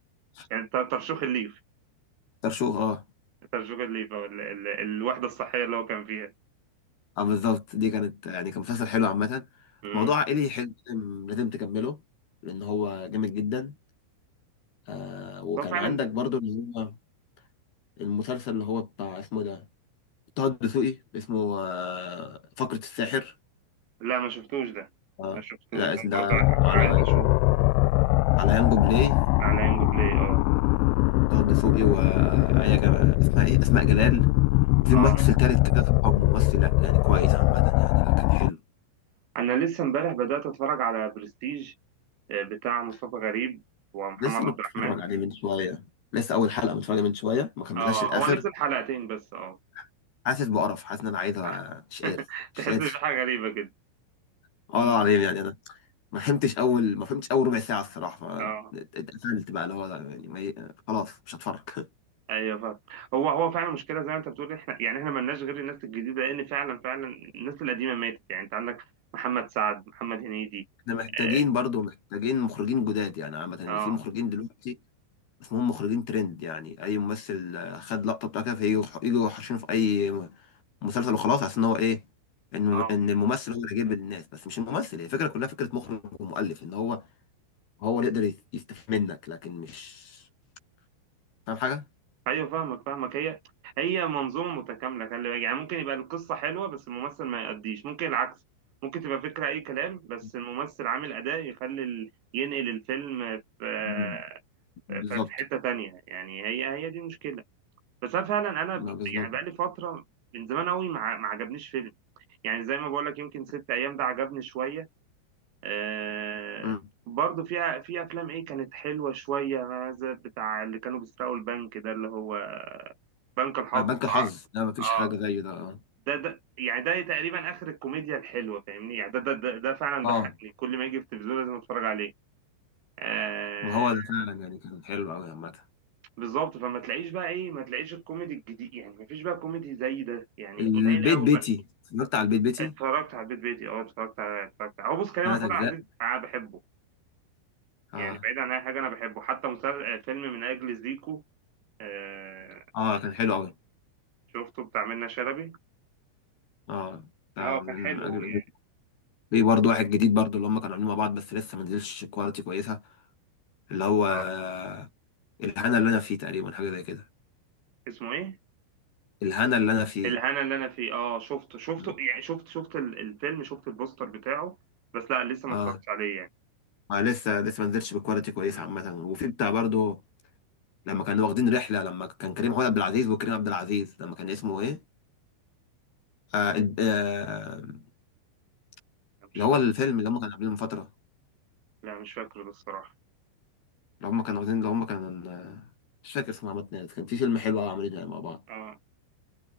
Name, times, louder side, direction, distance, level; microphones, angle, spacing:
voice 1, 0.5-1.6 3.5-6.3 9.8-10.1 15.6-16.0 24.0-24.9 25.3-27.3 29.4-30.4 34.9-35.2 39.4-41.7 42.3-43.6 43.9-45.0 47.8-49.6 51.4-51.6 52.0-53.7 54.8-55.0 58.4-58.7 62.3-68.8 69.1-70.7 71.1-71.4 73.7-74.0 82.7-83.0 92.3-98.4 98.8-104.4 104.9-107.4 108.0-110.0 110.3-111.9 112.4-114.9 115.6-116.7 117.1-122.9 123.4-124.3 124.8-125.1 126.1-132.1 133.0-134.3 136.2-141.4 142.6-146.6 148.0-151.2 151.8-152.6 154.3-155.6 157.4-158.4 164.1-164.2 167.9-168.4 170.0-174.6 174.9-176.3 178.5-178.6 189.3-189.4 191.8-192.9 198.5-198.8, right 8 dB, 65° right, 4.6 m, -31 dB
voice 2, 2.4-3.0 7.2-9.5 9.9-12.0 12.4-13.7 14.9-16.9 18.0-19.6 20.4-23.3 25.2-25.4 25.7-27.1 28.4-29.2 31.3-34.3 34.8-38.6 44.2-45.8 46.1-48.4 49.8-49.9 50.3-52.2 52.6-52.9 54.7-55.6 56.1-61.9 70.9-74.8 75.4-80.3 80.8-82.0 82.5-87.0 87.8-90.2 91.5-91.8 103.9-104.2 104.9-105.3 108.8-109.3 116.6-116.8 123.7-125.8 130.0-130.3 133.6-135.6 140.6-141.6 141.9-142.7 145.3-145.7 147.9-148.2 152.7-153.5 156.7-157.1 157.4-158.4 159.3-162.8 163.7-164.9 165.4-167.0 169.2-170.1 171.8-171.9 175.5-175.8 176.9-180.0 180.9-184.8 186.3-187.8 189.4-190.9 194.0-195.7 196.0-198.4, left 6 dB, 55° left, 5.3 m, -28 dB
sound 1, 26.3-38.5, left 23 dB, 85° left, 2.8 m, -21 dB
omnidirectional pair, 5.7 m